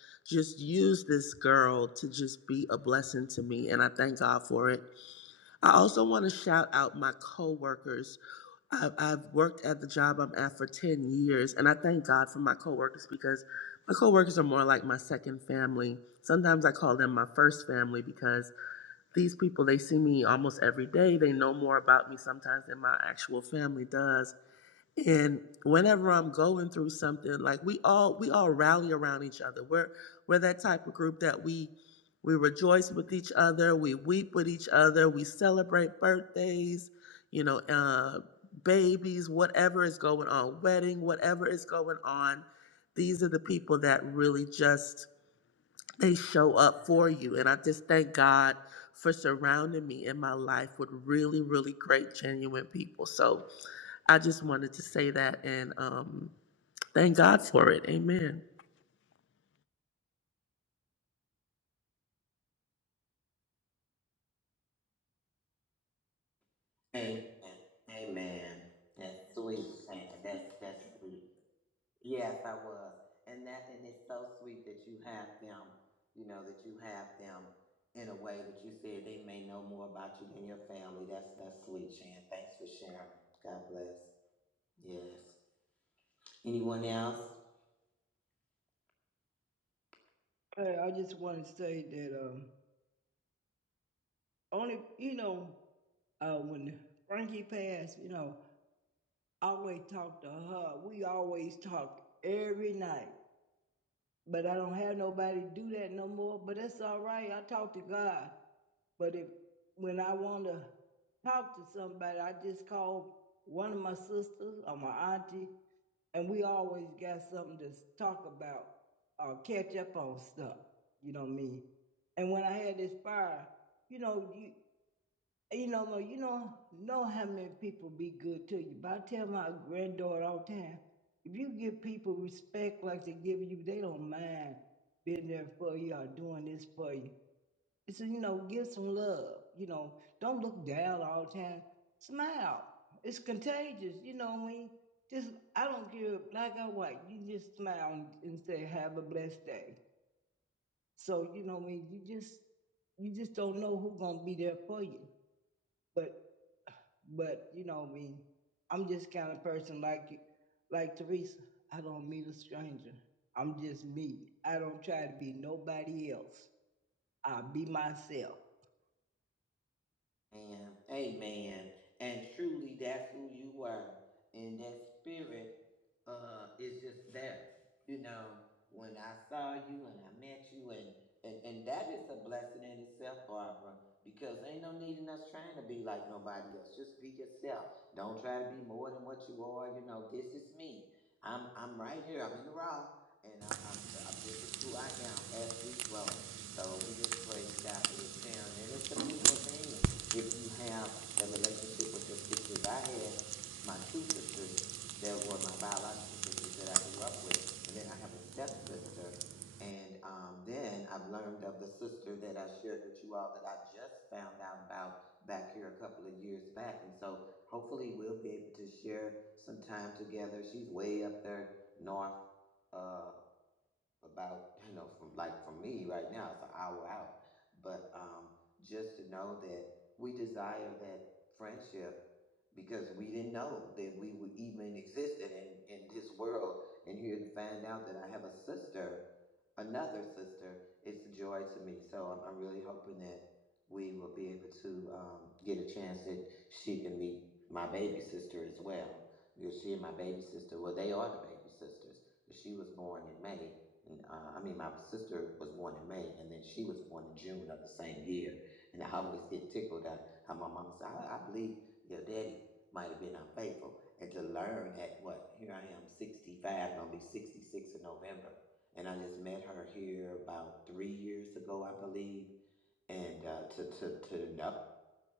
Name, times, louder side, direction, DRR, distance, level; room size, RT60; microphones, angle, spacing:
voice 1, 0.3-5.3 5.6-8.4 8.7-16.0 16.3-18.9 19.1-24.3 25.0-31.7 32.2-36.8 37.3-38.2 38.5-42.4 43.0-44.9 46.0-56.3 56.9-58.4, left 7 dB, 65° left, 21 dB, 0.3 m, -29 dB
voice 2, 66.9-67.6 67.9-68.6 69.0-70.7 71.0-71.1 72.0-72.9 73.3-75.7 76.2-77.5 77.9-84.0 84.8-85.3 86.2-87.3 170.3-173.9 174.3-174.8 175.0-175.5 176.1-177.4 177.9-178.4 178.7-180.9 181.2-183.8 184.0-190.8 191.2-192.9 193.2-196.2 196.5-200.9 201.2-203.1 203.6-204.6 205.0-207.4 207.7-209.1 209.6-214.9 215.2-217.2 217.5-221.5 221.8-222.1 222.7-223.2 224.0-228.3 228.6-229.6 230.0-231.0 231.4-231.9 232.5-239.0 239.6-240.6 240.8-243.2 243.7-247.2 247.5-252.0 252.3-253.5 253.8-261.5 261.8-262.4 262.7-263.7 264.0-268.3 268.7-272.3 272.9-274.5, equal, 5° left, -2 dB, 2.0 m, -45 dB
voice 3, 90.6-92.5 94.5-95.5 96.2-96.8 97.1-98.3 99.4-101.9 102.2-103.1 104.3-108.3 109.0-109.3 109.8-110.7 111.2-113.1 113.5-115.5 116.1-118.7 119.2-120.6 121.0-121.6 122.2-123.5 123.9-124.5 125.5-130.8 131.2-134.6 135.1-137.1 137.9-139.9 140.2-141.6 142.0-142.6 143.0-144.7 145.1-149.8 151.0-152.4 153.0-155.1 156.0-156.1 156.7-158.2 158.7-160.2 160.7-161.3 161.7-163.0 163.3-166.5 167.2-168.4, right 3 dB, 40° right, 12 dB, 0.6 m, -39 dB
sound 1, 193.4-209.7, right 11 dB, 85° right, 0.5 m, -41 dB
14.0 x 7.1 x 8.5 m, 1.1 s
head